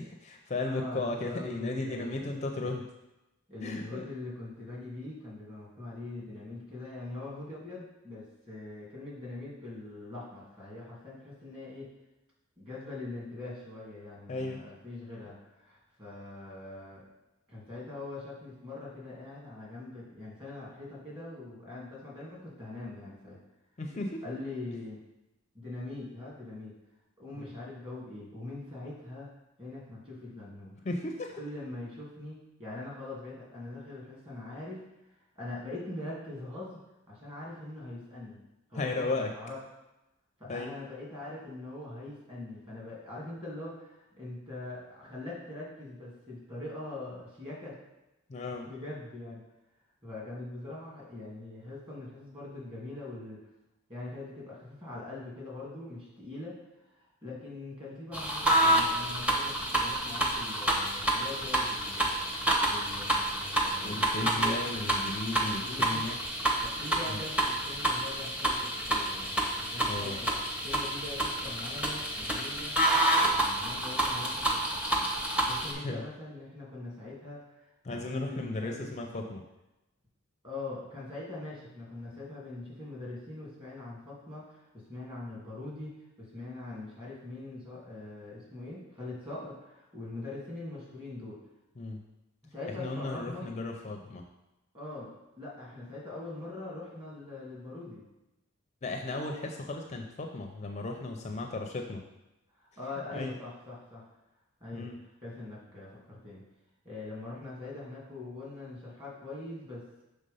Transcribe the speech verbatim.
في قلب القاعة اه كده ينادي ديناميت وانت ترد. الواد اللي كنت باجي بيه كان بيبقى مكتوب عليه ديناميت كده، يعني هو هودي ابيض بس آه، كلمة ديناميت بالاحمر، فهي حرفيا تحس ان هي ايه، جاذبة للانتباه شوية، يعني ايوه. ما فيش غيرها. ف كان ساعتها هو شافني في مرة كده قاعد على جنب، يعني ساند على الحيطة كده وقاعد بسمع، تقريبا كنت هنام يعني ساعتها. قال لي ديناميت، ها ديناميت، قوم مش عارف جاوب ايه، ومن ساعتها عينك ما تشوف الا النور. كل لما يشوفني يعني انا خلاص بقيت انا داخل الحصة انا عارف، انا بقيت مركز غصب عشان عارف انه هيسألني، هو اصلا ما هيروقك. يعرفش. ايوه. فانا بقيت عارف ان هو هيسألني، فانا بقيت عارف انت اللي هو انت خلاك تركز بس بطريقة شياكة اه. بجد يعني. فكانت بصراحة ح- يعني حصة من الحصص برضو الجميلة وال... يعني كانت بتبقى خفيفة على القلب كده برضو مش تقيلة، لكن كان في بقى حصص يعني زي ما قلت لك ذكريات معاه في ال- الرياضة وال... وال... والفيزياء والانجليزي والإنجليزي. والكيمياء. وفي بقى درس الكيمياء ده بقى حصة آه، اه. الرياضة. الكيمياء دي بقى قصة معايا إن هي يعني عايز أقول لك على موقف. فاكر أنت مثلا إن إحنا كنا ساعتها عايزين نروح بنشوف لمدرسة اسمها فاطمة. اه كان ساعتها ماشي، احنا كنا ساعتها بنشوف المدرسين وسمعنا عن فاطمة، وسمعنا عن البارودي، وسمعنا عن مش عارف مين ص... آه اسمه ايه خالد صقر، والمدرسين المشهورين دول. مم. ساعتها احنا قلنا هنروح استغربنا. نجرب فاطمة. اه لا احنا ساعتها اول مرة رحنا ل- للبارودي. لا، احنا اول حصة خالص كانت فاطمة لما روحنا وسمعت رشتنا. اه ايوه ايوه. صح صح صح. ايوه مم. كويس انك فكرتني. آه لما رحنا ساعتها هناك وقلنا ان شرحها كويس، بس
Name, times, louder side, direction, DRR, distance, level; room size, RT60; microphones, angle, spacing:
voice 1, 0.0-2.8 3.6-4.0 14.3-14.6 23.8-24.4 27.4-27.5 30.8-31.4 38.7-39.3 40.5-40.7 48.3-48.7 63.8-66.2 67.1-67.2 69.9-70.3 75.7-76.0 77.8-79.4 91.8-92.0 92.8-94.2 98.8-102.0 103.1-103.3 104.7-105.0, left 2 dB, 35° left, 3 dB, 0.5 m, -35 dB
voice 2, 0.6-2.3 3.5-11.9 12.6-17.0 17.5-23.4 24.2-25.0 25.5-26.7 27.2-29.3 29.6-30.8 31.4-34.8 35.3-36.8 37.1-38.4 38.7-39.6 40.4-47.7 48.7-49.4 50.0-53.4 53.9-56.6 56.9-64.6 65.3-66.0 66.6-72.7 73.2-75.1 75.5-77.4 77.9-78.9 80.4-91.4 92.5-93.5 94.7-98.0 102.6-104.0 104.6-104.9 105.2-106.4 106.8-110.0, left 2 dB, 25° right, -6 dB, 2.5 m, -42 dB
sound 1, 58.1-75.7, right 1 dB, 5° right, 0.7 m, -29 dB
6.4 x 3.5 x 5.4 m, 0.96 s
head